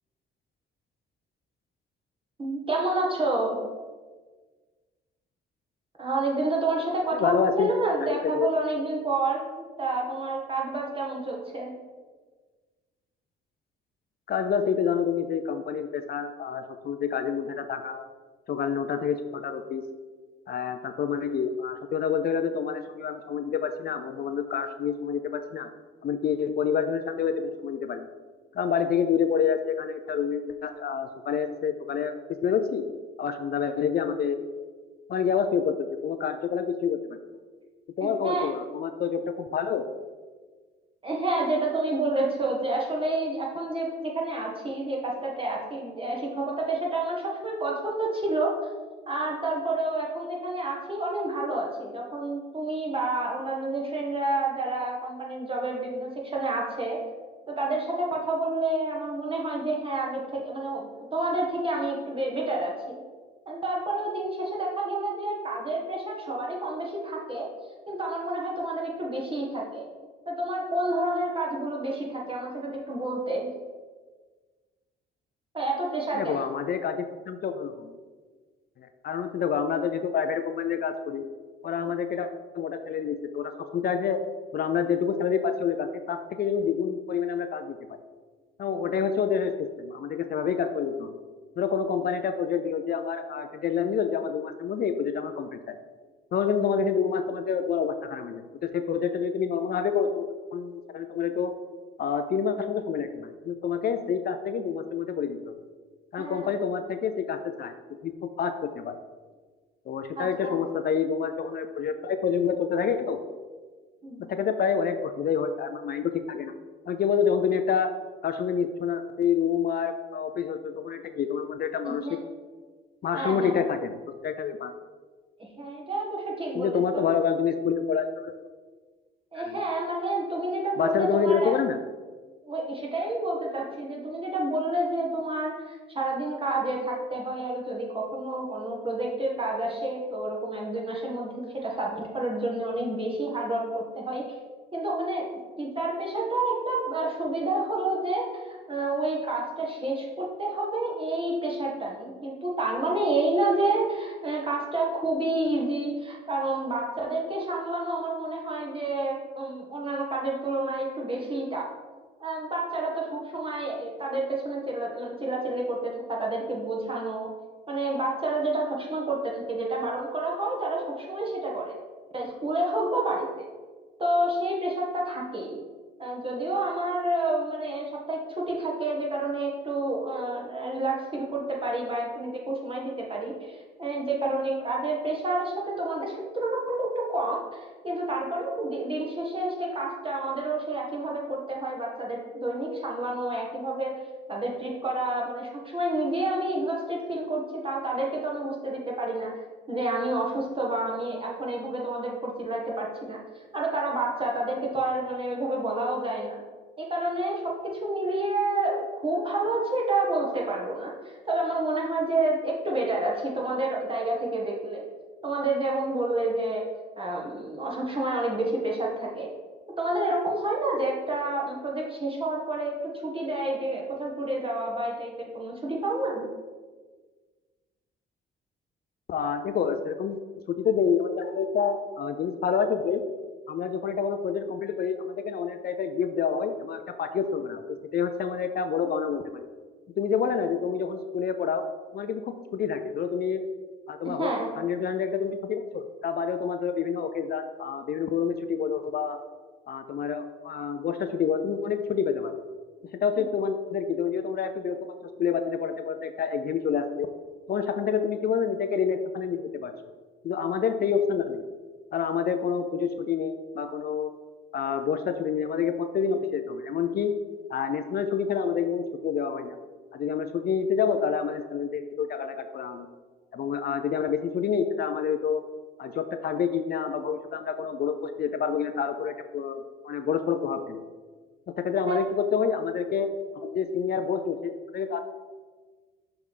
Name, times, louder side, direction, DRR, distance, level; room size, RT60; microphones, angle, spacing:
voice 1, 2.4-3.6 6.0-11.8 38.0-38.5 41.0-48.6 49.1-57.0 57.5-63.0 63.5-67.5 67.9-69.9 70.3-73.5 75.5-76.4 106.2-106.4 110.2-110.5 114.0-114.3 121.8-122.2 123.2-123.5 125.6-127.0 129.3-131.6 132.4-144.2 144.7-145.3 145.6-161.7 162.2-167.3 167.7-171.7 172.1-173.5 174.0-175.6 176.0-193.9 194.3-199.3 199.7-203.2 203.5-206.4 206.8-214.8 215.2-216.6 217.0-219.3 219.8-226.3 244.0-244.5 281.9-282.0, right 2 dB, 25° right, -2 dB, 1.7 m, -29 dB
voice 2, 7.2-7.7 8.0-8.5 14.3-18.0 18.5-19.8 20.5-25.7 26.0-28.1 28.6-32.1 32.4-32.8 33.2-34.4 35.1-37.2 38.0-39.9 76.1-78.0 78.8-81.3 81.6-82.3 82.5-84.2 84.5-88.0 88.6-91.1 91.6-95.8 96.3-101.5 102.0-105.5 106.1-107.7 108.0-109.0 109.9-113.2 114.3-116.5 116.9-117.9 118.2-122.2 123.0-123.9 124.2-124.7 126.6-128.3 129.4-129.5 130.8-131.8 229.1-230.2 230.5-233.0 233.5-239.5 240.0-241.7 241.9-243.4 243.9-249.2 249.7-252.4 253.0-257.1 257.5-259.7 260.2-261.4 261.9-264.1 264.5-267.2 267.5-269.6 269.9-272.9 273.3-275.4 275.8-280.8 281.6-283.1 283.4-285.0, left 7 dB, 50° left, 9 dB, 0.4 m, -28 dB
6.4 x 3.5 x 5.0 m, 1.4 s
cardioid pair, 90°, 20 cm